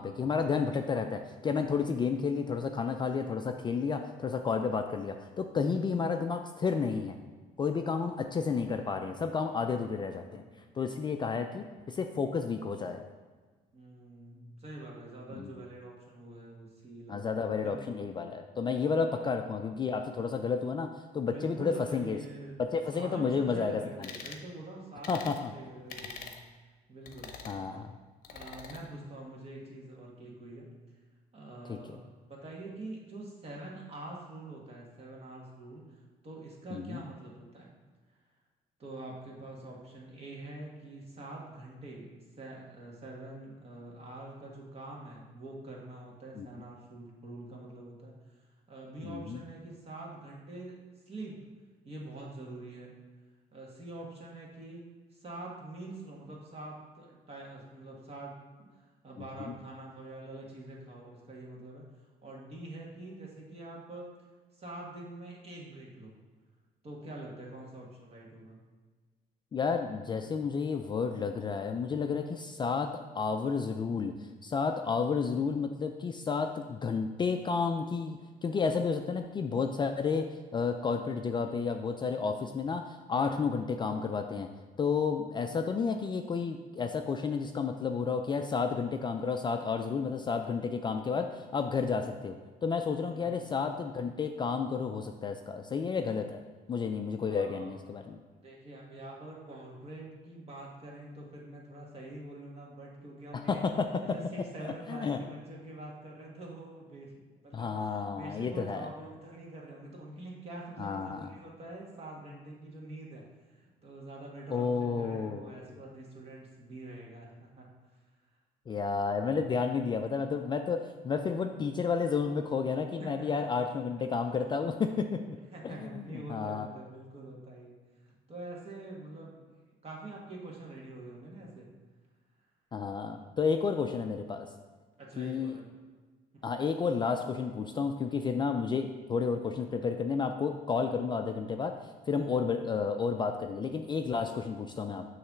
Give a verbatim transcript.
कि हमारा ध्यान भटकता रहता है कि मैंने थोड़ी सी गेम खेल ली, थोड़ा सा खाना खा लिया, थोड़ा सा खेल लिया, थोड़ा सा कॉल पे बात कर लिया, तो कहीं भी हमारा दिमाग स्थिर नहीं है, कोई भी काम हम अच्छे से नहीं कर पा रहे हैं, सब काम आधे अधूरे रह जाते हैं। तो इसलिए कहा है कि इससे फोकस वीक हो जाए। हम्म, सही बात है, ज़्यादा जो हम्म, वैलिड ऑप्शन वो है उसी हाँ, ज़्यादा वैलिड ऑप्शन यही वाला है, तो मैं ये वाला पक्का रखूँगा, क्योंकि आपसे थोड़ा सा गलत हुआ ना तो बच्चे भी थोड़े बिल्कुल फंसेंगे इस पे, बच्चे फंसेंगे तो मुझे भी मज़ा आएगा साथ सिखाने में। वही तो बोल रहा हूँ, साथ में सीखेंगे फिर वो काम। बिल्कुल। हाँ, अ, मैं पूछता हूँ, मुझे एक चीज़ और क्लिक हुई है। ठीक है। अ, बताइए कि जो सेवन आवर्स रूल होता है, सेवन आवर्स रूल, तो इसका क्या हम्म मतलब होता है? तो आपके पास ऑप्शन ए है कि सात घंटे, से, सेवन आवर का जो काम है वो करना होता है, seven hmm hours rule rule का मतलब होता है। बी हम्म ऑप्शन है कि सात घंटे स्लीप, ये बहुत जरूरी है। सी ऑप्शन है कि सात मील्स लो, मतलब सात टाइ- मतलब सात बार आप हम्म खाना खाओ या अलग अलग चीजें खाओ, इसका ये मतलब है। और डी है कि जैसे कि आप सात दिन में एक ब्रेक लो। तो क्या लगता है कौन सा ऑप्शन राइट होगा? यार जैसे मुझे ये वर्ड लग रहा है, मुझे लग रहा है कि सात आवर्स रूल, सात आवर्स रूल मतलब कि सात घंटे काम की, क्योंकि ऐसा भी हो सकता है ना कि बहुत सारे कॉर्पोरेट जगह पे या बहुत सारे ऑफिस में ना आठ नौ घंटे काम करवाते हैं। तो ऐसा तो नहीं है कि ये कोई ऐसा क्वेश्चन है जिसका मतलब हो रहा हो कि यार सात घंटे काम कराओ, सात आवर्स रूल मतलब सात घंटे के काम के बाद आप घर जा सकते हो। तो मैं सोच रहा हूँ कि यार ये सात घंटे काम करो, हो सकता है इसका सही है या गलत है, मुझे नहीं, मुझे कोई आइडिया नहीं है इसके बारे में। अ, देखिए, अभी आप अगर कॉर्पोरेट की बात करें तो फिर मैं थोड़ा सही बोलूंगा, बट क्योंकि हम ये सिक्स सेवन क्लास के बच्चों की बात कर रहे हैं, तो वो बेश मतलब हाँ, बेशक ये तो वो है। जॉब वॉब तो नहीं कर रहे होंगे, तो उनके लिए क्या सबसे ज्यादा जरूरी हाँ। होता है? सात घंटे की जो नींद है। तो ज्यादा बेटर ऑप्शन जो है वो ओ as per the students B रहेगा। यार मैंने ध्यान नहीं दिया, पता, मैं तो मैं तो मैं फिर वो टीचर वाले जोन में खो गया ना कि मैं भी यार आठ नौ घंटे काम करता हूँ। नहीं, होता है, हाँ। होता है, बिल्कुल होता ही है। तो ऐसे मतलब काफी आपके क्वेश्चन रेडी हो गए होंगे ना ऐसे। हाँ, तो एक और क्वेश्चन है मेरे पास अच्छा, एक और कि, है। हाँ, हम्म। एक और लास्ट क्वेश्चन पूछता हूँ, क्योंकि फिर ना मुझे थोड़े और क्वेश्चन प्रिपेयर करने, मैं आपको कॉल करूँगा आधे घंटे बाद, फिर हम और ब- अ, और बात करेंगे, लेकिन एक लास्ट क्वेश्चन पूछता हूँ मैं आपको।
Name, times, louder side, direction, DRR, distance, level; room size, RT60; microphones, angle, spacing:
voice 1, 0.0-7.2 7.6-10.4 10.8-13.0 15.4-15.5 17.1-20.9 21.1-22.2 22.6-24.1 25.1-25.4 27.5-27.9 31.7-31.8 36.7-37.0 46.4-46.5 49.0-49.4 59.5-59.6 69.5-72.9 73.1-74.1 74.4-80.3 80.5-84.5 84.8-92.4 92.6-96.4 96.7-98.2 103.5-104.0 104.9-105.2 107.5-108.9 110.8-111.3 114.5-115.5 118.7-125.4 125.6-126.7 132.7-134.5 135.2-135.6 136.4-141.7 142.1-145.1, left 5 dB, 25° left, 5 dB, 0.3 m, -31 dB
voice 2, 0.6-1.2 9.7-10.0 10.2-10.6 13.7-17.8 19.1-19.3 21.2-22.5 22.9-26.4 26.9-27.4 28.3-30.7 31.3-32.0 32.3-37.8 38.1-38.2 38.8-50.8 51.1-51.4 51.8-52.9 53.5-54.8 55.1-58.3 58.7-64.1 64.6-66.1 66.8-68.6 83.1-83.8 92.9-93.5 97.3-97.7 97.9-98.1 98.4-103.7 104.0-113.2 113.5-117.7 123.0-123.4 125.5-131.7 135.0-135.6 136.3-136.6 142.1-142.6, right 2 dB, 35° right, -2 dB, 1.7 m, -46 dB
sound 1, 24.0-24.4 25.0-25.4 25.9-26.4 27.1-27.6 28.2-28.8, left 6 dB, 55° left, 0.8 m, -44 dB
6.7 x 3.2 x 6.0 m, 1.4 s
cardioid pair, 110°, 17 cm